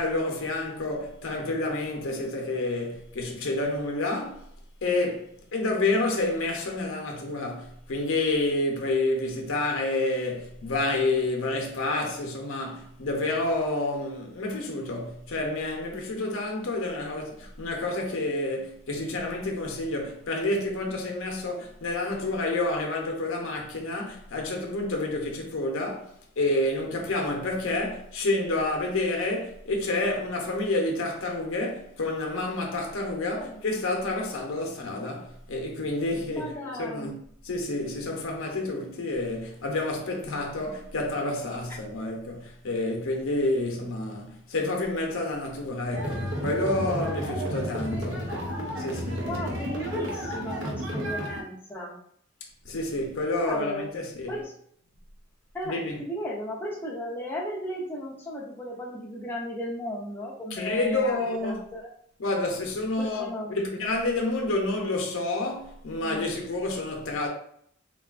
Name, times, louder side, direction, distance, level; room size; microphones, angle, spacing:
voice 1, 0.0-4.5 4.8-36.5 36.8-37.1 37.4-48.4 48.8-49.3 52.6-54.3 55.6-56.0 60.5-61.6 62.2-67.3, left 2 dB, 80° left, 0.6 m, -29 dB
voice 2, 36.3-37.2 47.3-47.7 48.6-48.8 49.3-52.0 53.4-53.9 54.3-54.5 55.5-61.9 63.0-63.5 66.0-66.3, equal, 10° left, 0.5 m, -35 dB
sound 1, 45.9-51.4, equal, 60° right, 0.7 m, -32 dB
3.7 x 2.3 x 2.3 m
head